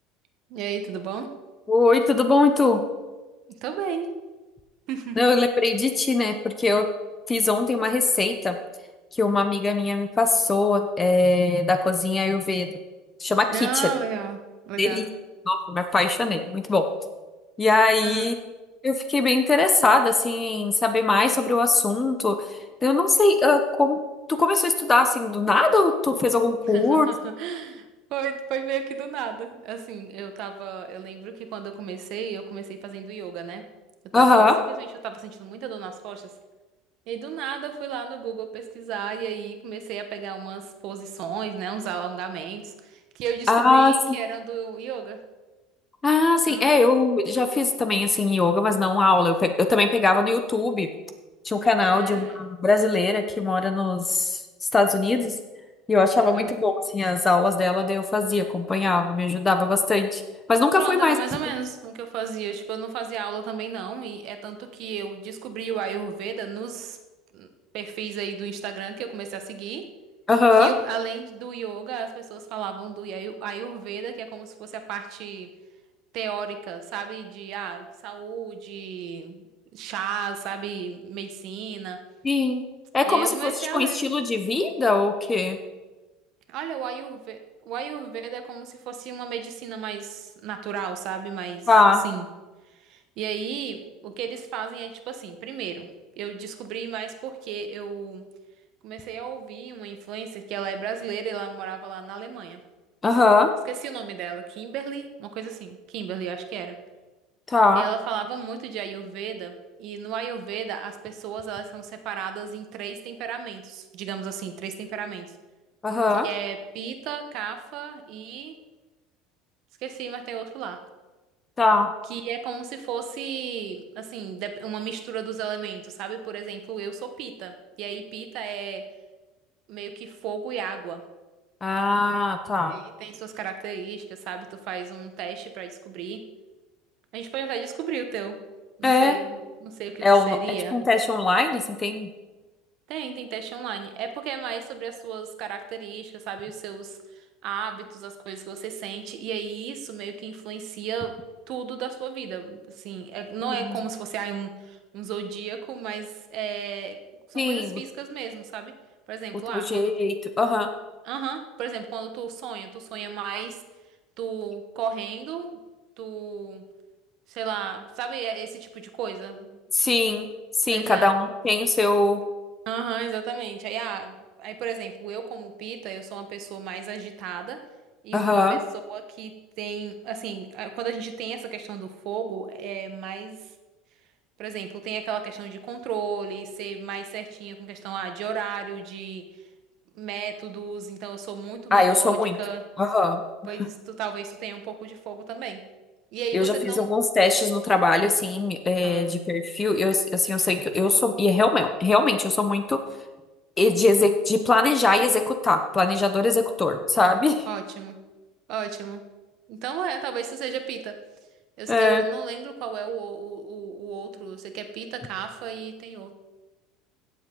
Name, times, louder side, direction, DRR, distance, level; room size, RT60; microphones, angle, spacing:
voice 1, 0.5-1.3 3.6-4.1 4.9-5.2 13.5-14.4 14.7-15.1 18.0-18.3 26.7-33.6 34.1-36.3 37.1-45.2 46.4-46.8 51.8-52.4 56.2-56.6 60.8-67.0 67.3-67.5 67.7-69.8 70.6-75.5 76.1-79.4 79.7-82.0 83.0-84.0 86.5-91.7 92.0-92.2 92.7-95.9 96.2-98.2 98.8-102.6 103.6-106.7 107.7-115.4 116.2-118.5 119.8-120.8 122.1-128.8 129.7-131.0 132.7-136.2 137.1-138.4 138.8-140.8 142.9-151.2 151.5-157.0 157.3-158.7 159.1-159.9 161.0-163.6 164.2-165.6 166.0-166.6 167.3-169.6 170.7-171.1 172.7-177.6 178.0-178.6 178.9-183.5 184.4-189.2 189.9-192.6 193.4-195.6 196.1-196.9 198.8-199.2 207.5-208.0 208.5-209.0 209.5-211.0 211.6-216.1, right 7 dB, 50° right, 7 dB, 1.1 m, -34 dB
voice 2, 1.7-2.8 5.2-6.9 7.3-8.6 9.1-12.7 13.2-13.7 14.8-15.1 15.5-16.9 17.6-18.3 18.8-24.0 24.3-27.1 34.1-34.5 43.5-44.2 46.0-50.9 51.4-54.4 54.7-55.3 55.9-60.2 60.5-61.2 70.3-70.7 82.2-82.6 82.9-85.6 91.7-92.0 103.0-103.5 107.5-107.8 115.8-116.3 121.6-121.9 131.6-132.7 138.8-139.2 140.0-140.4 140.7-142.1 153.6-153.8 157.4-157.8 159.5-160.7 169.7-170.2 170.6-172.2 178.1-178.6 191.7-192.4 192.8-193.2 196.3-202.8 203.6-207.5 211.7-212.0, left 3 dB, 15° left, 7 dB, 0.8 m, -21 dB
16.0 x 7.3 x 3.8 m, 1.2 s
cardioid pair, 160°, 0 cm